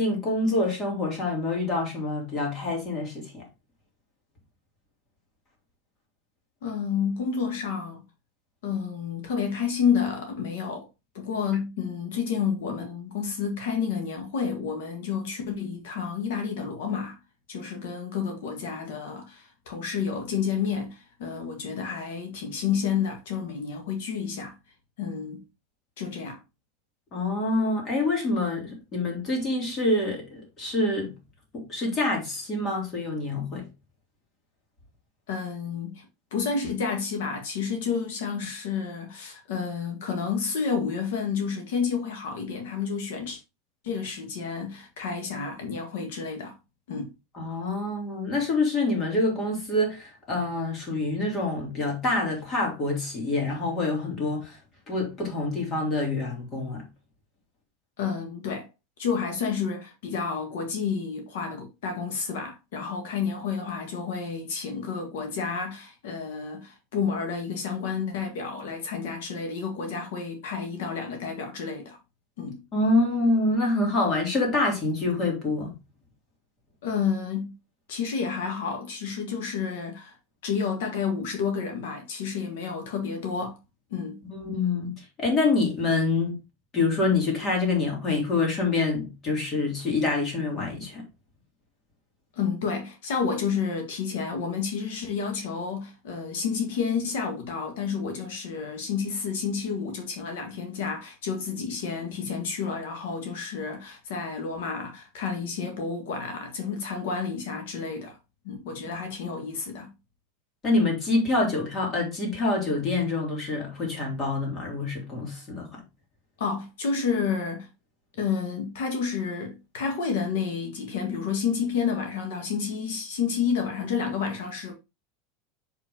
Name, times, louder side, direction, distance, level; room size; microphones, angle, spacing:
voice 1, 0.0-3.4 27.1-31.1 31.5-33.7 47.3-54.6 54.9-56.8 72.7-75.7 84.2-86.3 86.7-91.0 110.6-115.8, left 2 dB, 25° left, 2.9 m, -26 dB
voice 2, 6.6-8.0 8.6-10.9 11.1-17.2 17.5-24.5 25.0-25.4 26.0-26.4 35.3-36.1 36.3-43.4 43.8-46.5 46.9-47.1 58.0-58.7 59.0-72.0 72.4-72.6 76.8-77.5 77.9-80.2 80.4-83.6 83.9-84.2 92.3-108.2 108.4-109.9 116.4-117.7 118.2-124.7, left 6 dB, 75° left, 1.9 m, -30 dB
6.5 x 5.1 x 3.7 m
supercardioid pair, 160°, 0 cm